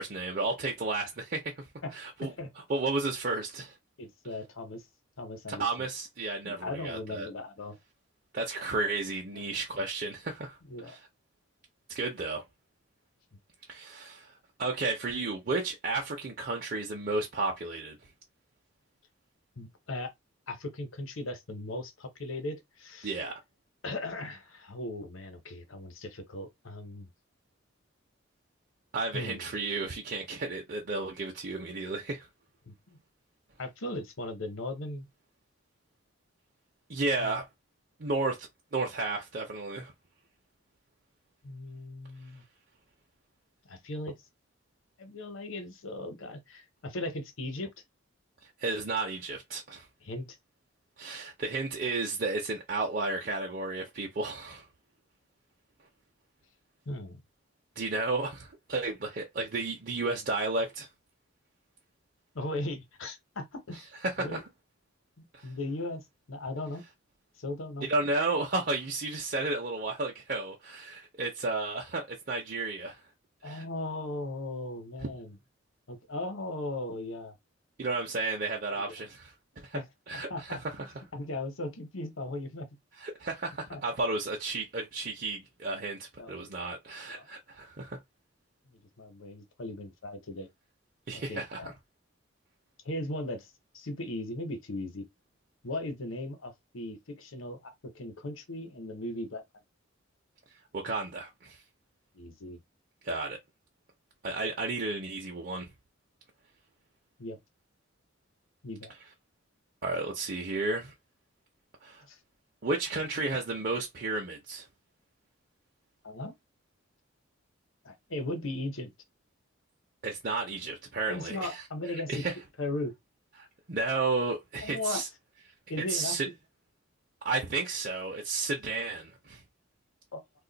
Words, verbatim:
first name, but I'll take the last name. What what was his first? It's uh, Thomas. Thomas. Anderson. Thomas. Yeah, I never I don't got that. that at all. That's a crazy niche question. Yeah. It's good though. Okay, for you, which African country is the most populated? Uh, African country that's the most populated? Yeah. Oh man, okay, that one's difficult. Um, I have a hint for you. If you can't get it, they'll give it to you immediately. I feel it's one of the northern. Yeah, north north half definitely. I feel it's. I feel like it's. Oh god, I feel like it's Egypt. It is not Egypt. Hint. The hint is that it's an outlier category of people. Hmm. Do you know, like, like, like the the U S dialect? Oh wait. The U S. I don't know. Still don't know. You don't know? Oh, you see, you just said it a little while ago. It's uh, it's Nigeria. Oh man. Oh yeah. You know what I'm saying? They have that option. Okay, I was so confused by what you meant. I thought it was a cheek, a cheeky uh, hint, but it was not. My brain's probably been fried today. Yeah. Okay. Here's one that's super easy, maybe too easy. What is the name of the fictional African country in the movie Black Panther? Wakanda. Easy. Got it. I I needed an easy one. Yep. You got it. All right, let's see here. Which country has the most pyramids? Uh-huh. It would be Egypt. It's not Egypt, apparently. It's not. I'm going to guess it's Peru. No, it's... What? It's it I think so. It's Sudan. Oh,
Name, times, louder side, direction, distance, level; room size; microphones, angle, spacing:
voice 1, 0.0-1.7 1.9-2.3 2.7-3.7 5.5-7.3 8.3-10.6 10.9-11.0 11.9-12.4 13.7-14.3 14.6-18.0 23.0-23.3 28.9-32.3 36.9-37.4 38.0-39.9 48.4-49.9 51.0-54.7 57.8-60.9 64.0-64.4 65.3-65.5 67.8-73.0 73.4-73.6 75.0-75.1 77.8-80.9 83.0-88.0 91.1-91.7 100.7-101.6 103.0-103.4 104.2-105.7 109.8-110.9 111.8-112.0 112.6-114.7 120.0-121.6 121.9-122.3 123.4-125.1 125.9-126.3 127.2-129.4, right 3 dB, 45° right, 0.6 m, -33 dB
voice 2, 4.0-4.8 5.2-5.7 6.4-7.8 9.3-9.6 10.7-10.9 19.6-20.1 20.5-23.1 23.8-27.1 29.1-29.5 32.7-33.0 33.6-35.1 37.2-37.4 41.4-42.4 43.7-44.1 45.0-47.7 50.0-50.4 56.9-57.2 62.3-63.9 64.2-64.4 65.2-66.0 66.3-66.8 67.4-67.9 73.4-75.4 75.9-77.3 78.8-79.0 79.7-79.8 80.3-82.7 83.7-83.8 86.2-86.5 87.1-87.2 88.7-90.5 91.2-91.7 92.8-95.0 95.6-99.4 102.1-102.6 107.2-107.4 108.6-108.9 112.1-112.2 116.0-116.3 117.8-118.9 121.1-122.2 122.6-122.9 124.6-125.0 125.7-126.2 130.1-130.2, left 2 dB, 85° left, 0.9 m, -38 dB
2.4 x 2.4 x 3.9 m
head